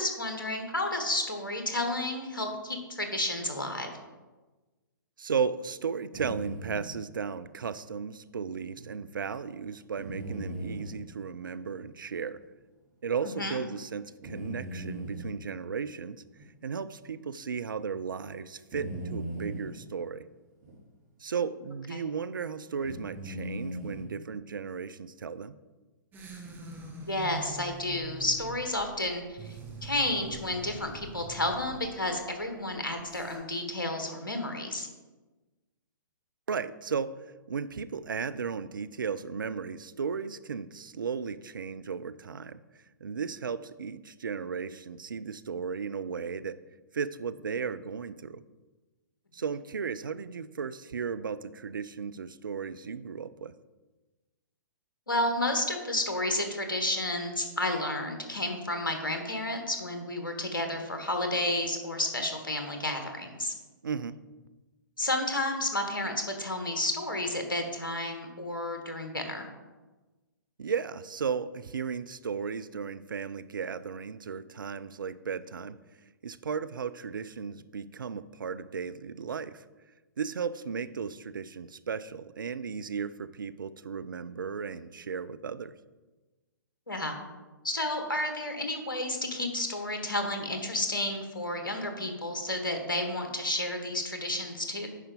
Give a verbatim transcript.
was wondering, how does storytelling help keep traditions alive? So, storytelling passes down customs, beliefs, and values by making them easy to remember and share. It also Hmm. builds a sense of connection between generations and helps people see how their lives fit into a bigger story. So, do you Okay. wonder how stories might change when different generations tell them? Yes, I do. Stories often change when different people tell them because everyone adds their own details or memories. Right. So when people add their own details or memories, stories can slowly change over time. And this helps each generation see the story in a way that fits what they are going through. So I'm curious, how did you first hear about the traditions or stories you grew up with? Well, most of the stories and traditions I learned came from my grandparents when we were together for holidays or special family gatherings. Hmm. Sometimes my parents would tell me stories at bedtime or during dinner. Yeah, so hearing stories during family gatherings or times like bedtime is part of how traditions become a part of daily life. This helps make those traditions special and easier for people to remember and share with others. Yeah. So, are there any ways to keep storytelling interesting for younger people so that they want to share these traditions too?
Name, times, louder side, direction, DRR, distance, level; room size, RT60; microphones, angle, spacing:
voice 1, 0.0-3.9 13.2-13.6 21.9-22.0 27.1-34.9 55.1-63.5 65.0-69.5 86.9-87.2 87.6-94.9, left 1 dB, 85° left, 5 dB, 1.3 m, -31 dB
voice 2, 5.2-12.4 13.0-16.2 16.6-20.3 21.2-25.6 36.5-37.2 37.5-42.6 43.0-46.6 46.9-48.4 49.3-53.5 63.8-64.2 70.6-75.8 76.2-79.6 80.2-85.7, right 6 dB, 75° right, 15 dB, 0.4 m, -35 dB
sound 1, 6.1-6.9 8.8-8.9 10.0-10.9 11.6-11.7 12.4-12.5 14.2-15.3 16.4-16.5 17.0-17.1 18.7-19.7 20.6-20.7 21.7-21.9 22.8-24.0, right 1 dB, 50° right, 2.6 m, -38 dB
sound 2, 26.1-33.4, right 2 dB, 15° right, 1.4 m, -44 dB
9.2 x 5.6 x 3.8 m, 1.2 s
figure-of-eight pair, 120°, 11 cm